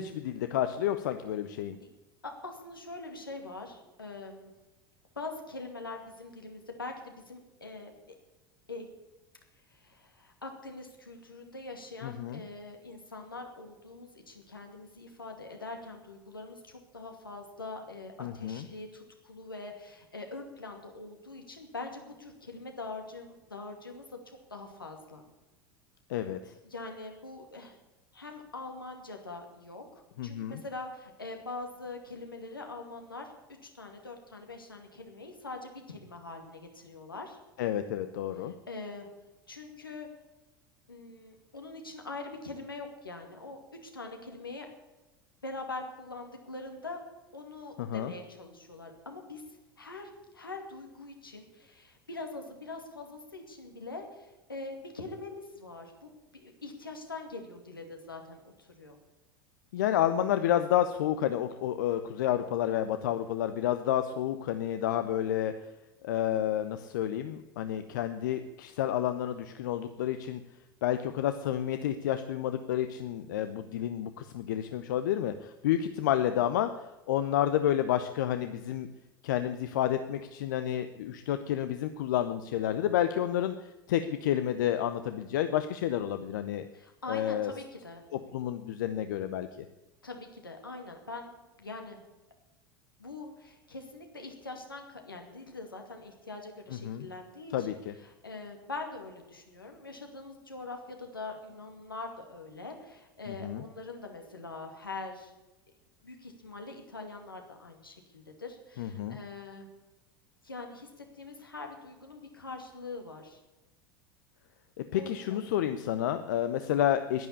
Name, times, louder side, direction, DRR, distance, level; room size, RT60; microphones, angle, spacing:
voice 1, 0.0-1.8 12.0-12.4 18.2-18.7 26.1-26.4 30.2-30.6 37.6-38.5 47.8-48.1 59.7-65.5 66.0-70.4 70.8-76.7 77.1-78.9 79.2-86.6 87.1-87.5 88.3-89.5 96.8-97.0 97.5-97.9 103.3-103.6 108.8-109.2 114.9-117.3, left 11 dB, 60° left, 10 dB, 0.8 m, -30 dB
voice 2, 2.2-4.5 5.2-7.9 8.7-8.9 9.7-25.2 26.4-27.8 28.1-33.3 33.6-37.4 38.4-39.1 39.5-40.1 40.9-44.7 45.4-47.0 47.3-49.4 49.8-59.0 86.7-88.0 90.0-91.3 91.6-92.0 93.0-105.3 106.0-109.7 110.4-113.4 115.0-115.4, left 3 dB, 80° left, 3 dB, 2.4 m, -43 dB
11.0 x 11.0 x 8.4 m, 1.1 s
figure-of-eight pair, 80°, 12 cm